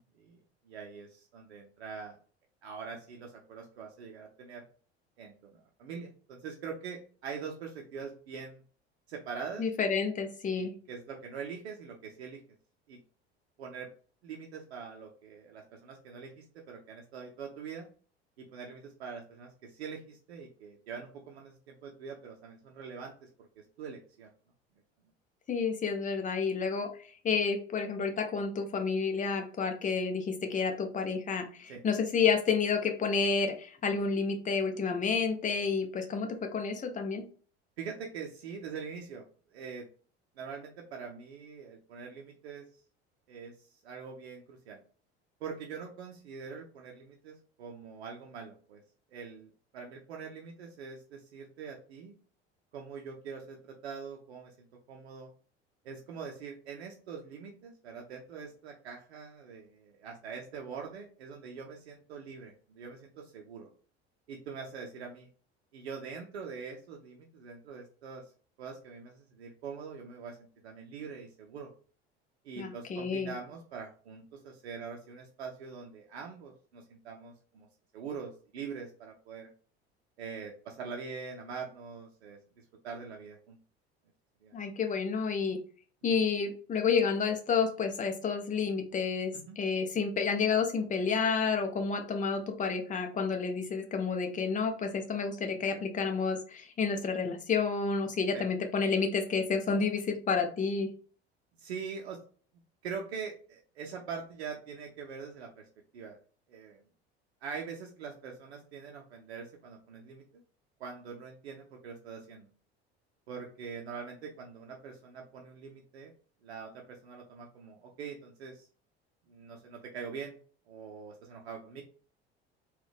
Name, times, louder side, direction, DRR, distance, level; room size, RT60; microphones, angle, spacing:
voice 1, 0.6-2.2 2.6-4.6 5.2-8.6 9.1-9.7 10.5-12.4 12.9-13.0 13.6-13.9 14.2-17.9 18.4-23.3 23.8-24.3 31.7-31.8 37.8-39.2 39.5-39.8 40.4-42.6 43.3-43.5 43.8-44.8 45.4-48.8 49.1-52.1 52.7-54.5 54.9-55.3 55.8-63.7 64.3-65.3 65.7-68.2 68.6-70.4 70.6-71.7 72.4-77.7 77.9-79.5 80.2-83.6 84.4-84.6 89.3-89.6 98.3-98.4 101.6-102.2 102.8-105.6 105.9-106.2 106.5-106.8 107.4-110.4 110.8-112.5 113.3-116.1 116.4-118.7 119.3-120.4 120.7-121.8, right 5 dB, 70° right, 1 dB, 0.7 m, -43 dB
voice 2, 9.6-10.7 25.5-26.9 27.2-37.2 72.6-73.3 84.5-85.6 86.0-100.9, left 5 dB, 25° left, 6 dB, 0.8 m, -30 dB
3.9 x 2.4 x 3.4 m, 0.41 s
figure-of-eight pair, 65°, 33 cm